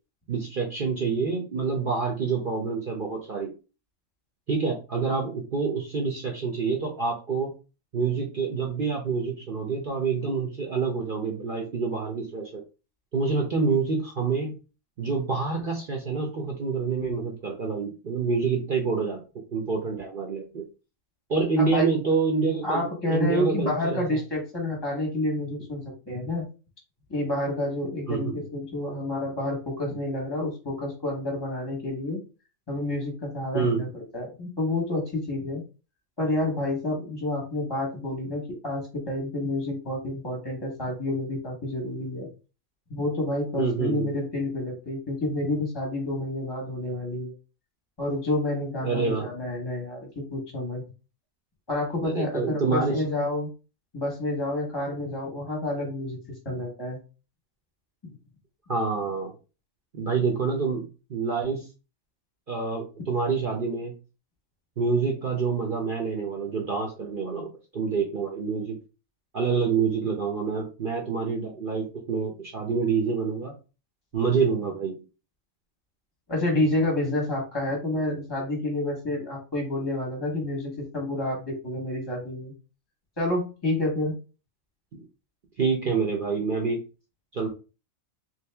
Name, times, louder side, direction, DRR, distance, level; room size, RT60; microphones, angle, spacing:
voice 1, 0.3-3.5 4.5-7.5 7.9-12.6 13.1-14.5 15.0-19.2 19.5-20.6 21.3-24.2 28.1-28.3 33.5-33.9 43.6-44.1 48.8-49.3 52.0-53.0 58.7-59.3 59.9-61.7 62.5-63.9 64.8-68.8 69.3-73.5 74.1-75.0 84.9-85.0 85.6-86.8 87.3-87.5, right 4 dB, 50° right, 0 dB, 0.7 m, -27 dB
voice 2, 22.6-26.4 27.1-32.2 32.7-35.6 36.2-42.3 42.9-47.3 48.0-50.8 51.7-53.5 53.9-56.2 56.4-57.0 76.3-82.5 83.2-84.1, left 1 dB, 20° left, -1 dB, 0.9 m, -29 dB
3.2 x 2.7 x 3.3 m, 0.33 s
omnidirectional pair, 1.5 m